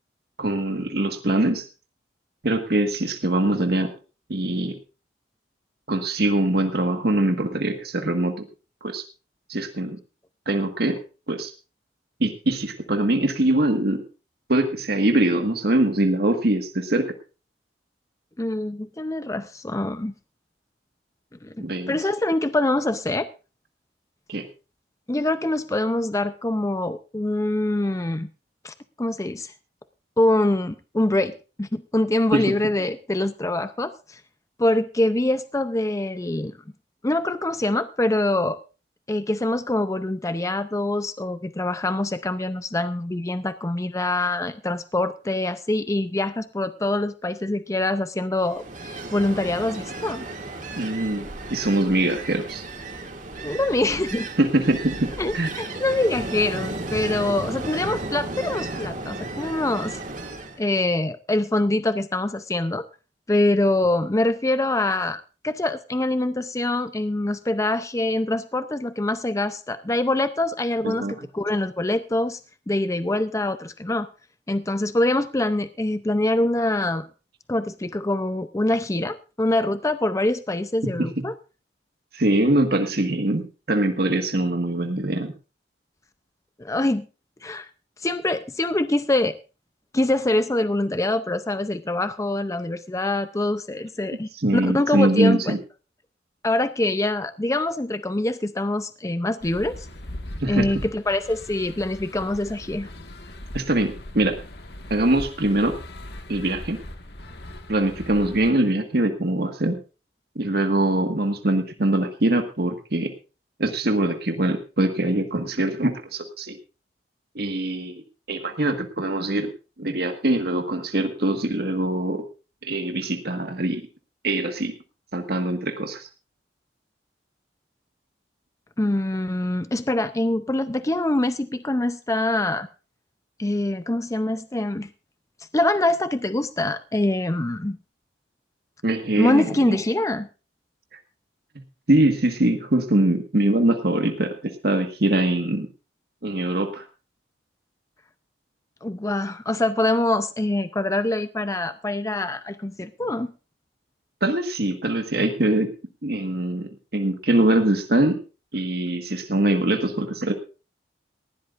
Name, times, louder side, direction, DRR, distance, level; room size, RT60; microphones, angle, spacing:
voice 1, 0.4-1.6 2.4-3.9 4.3-4.8 5.9-8.5 8.8-9.0 9.5-10.0 10.5-11.0 11.3-11.5 12.2-14.0 14.5-17.1 21.6-22.0 24.3-24.5 32.3-32.4 50.8-52.6 54.4-55.5 70.8-71.1 80.8-81.2 82.1-85.3 94.4-95.6 100.4-100.7 103.5-104.4 104.9-105.8 106.3-106.8 107.7-109.8 110.4-113.1 113.6-116.6 117.4-118.0 118.3-119.5 119.8-122.2 122.6-123.8 124.2-124.7 125.1-126.1 138.8-139.8 140.9-141.0 141.9-145.7 146.2-146.9 154.2-155.7 156.0-158.2 158.5-160.3, right 1 dB, 60° right, 5 dB, 1.7 m, -23 dB
voice 2, 18.4-20.1 21.4-23.3 25.1-28.3 28.6-29.5 30.2-31.3 31.6-34.2 34.6-36.5 37.0-38.6 39.1-50.2 53.4-54.3 55.2-60.0 60.6-62.8 63.3-72.4 72.7-74.1 74.5-77.1 77.5-81.3 86.6-87.1 87.4-87.7 88.0-89.4 89.9-95.5 96.4-99.9 100.5-102.9 128.8-132.7 133.4-134.9 135.5-137.8 139.2-140.3 148.8-153.3, left 1 dB, 15° left, 11 dB, 0.6 m, -24 dB
Ocean, 48.4-60.6, right 2 dB, 45° right, 2.4 m, -34 dB
sound 1, 99.4-108.5, left 1 dB, 65° left, 1.7 m, -39 dB
19.5 x 15.5 x 2.5 m, 0.33 s
head